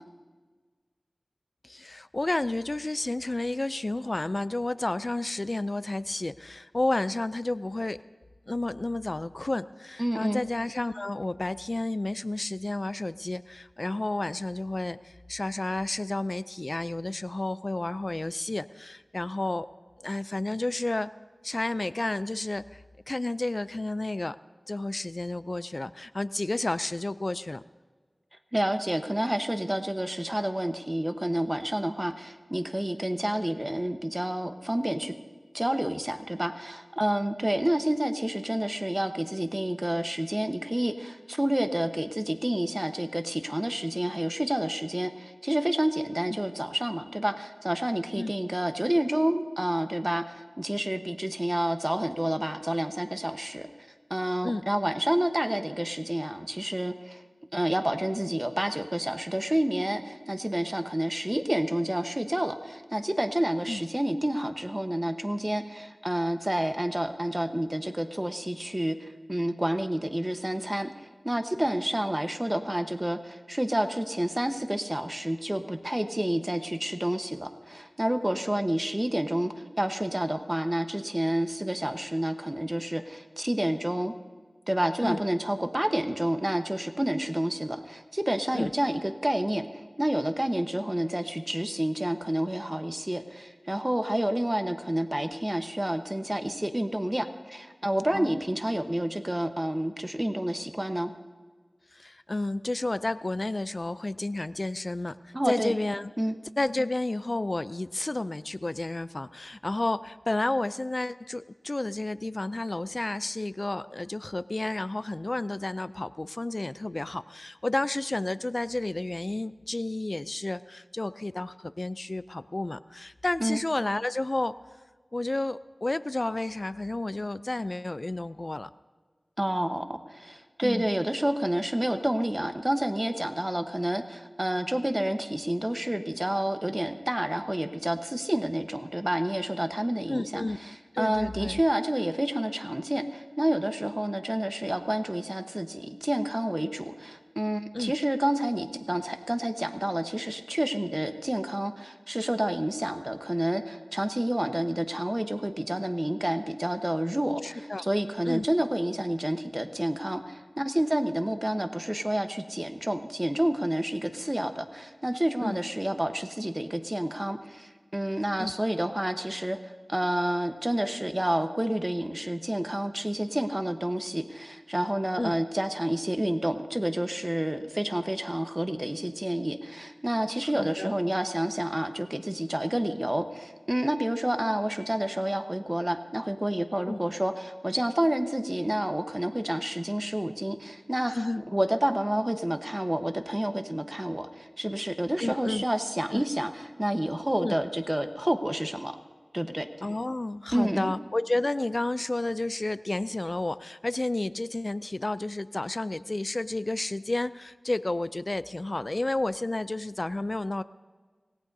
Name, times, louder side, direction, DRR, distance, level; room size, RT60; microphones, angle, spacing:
voice 1, 1.6-8.0 8.5-19.7 20.0-21.1 21.4-24.4 24.7-27.6 48.2-48.3 54.4-54.6 63.7-63.8 85.0-85.2 88.5-88.7 98.1-98.6 101.9-106.1 106.6-124.6 125.1-128.7 130.6-130.9 140.1-140.6 140.9-141.6 147.7-147.9 157.4-157.8 158.2-158.5 165.4-165.6 168.4-168.5 175.2-175.4 180.5-181.0 186.9-187.0 191.1-191.4 195.2-195.6 196.1-196.2 197.4-197.6 199.8-210.6, left 2 dB, 50° left, 14 dB, 0.4 m, -31 dB
voice 2, 10.0-10.4 28.5-35.1 35.5-53.7 54.1-57.2 57.5-84.1 84.7-101.1 105.3-105.8 106.2-106.3 123.4-123.6 129.4-140.7 141.0-169.6 169.9-191.1 191.5-199.0 199.3-199.7 200.5-200.9, right 1 dB, 20° right, 7 dB, 1.1 m, -29 dB
25.5 x 17.5 x 2.7 m, 1.4 s
wide cardioid pair, 55°, 0 cm